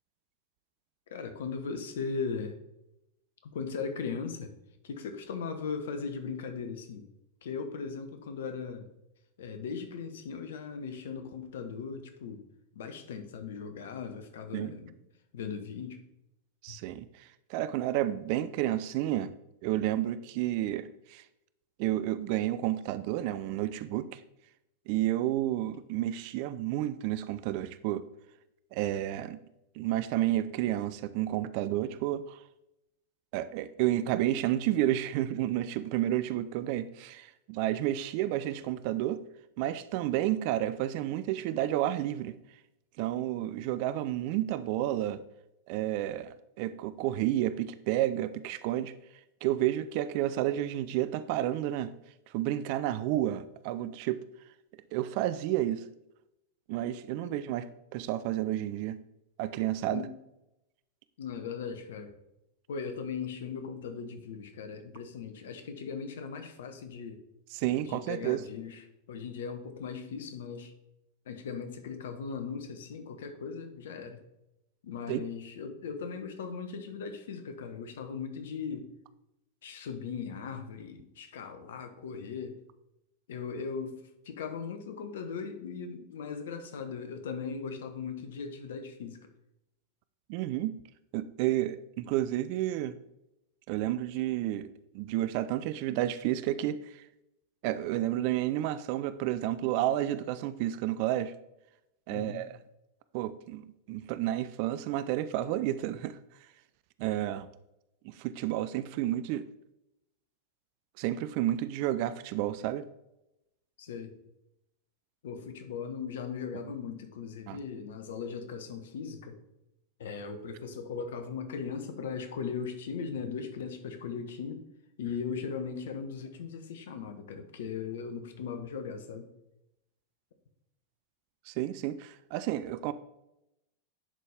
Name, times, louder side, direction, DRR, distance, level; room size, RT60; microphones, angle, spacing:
voice 1, 1.1-2.6 3.4-4.5 4.8-7.1 7.4-8.9 9.4-12.4 12.7-14.9 15.3-16.0 16.7-16.8 57.2-57.3 59.9-60.1 61.2-62.1 62.7-67.2 67.8-68.8 69.1-70.7 71.3-74.2 74.8-78.9 79.6-82.6 83.3-89.2 102.1-102.5 113.8-114.1 115.2-119.4 120.0-124.6 125.0-129.3, left 6 dB, 60° left, 8 dB, 0.9 m, -38 dB
voice 2, 16.6-19.4 19.6-21.2 21.8-24.2 24.9-28.1 28.7-29.4 29.7-32.4 33.3-39.2 39.6-42.3 43.0-45.2 45.7-48.9 49.4-51.9 52.3-54.2 54.9-55.8 56.7-59.0 59.4-60.0 67.5-68.4 75.1-75.2 90.3-90.8 91.1-93.0 93.7-97.0 97.6-101.3 102.1-102.6 103.1-106.2 107.0-107.5 108.0-109.4 111.0-112.9 117.5-117.6 131.5-132.9, right 13 dB, 45° right, 14 dB, 0.4 m, -31 dB
10.5 x 4.2 x 3.4 m, 0.87 s
figure-of-eight pair, 90°, 0 cm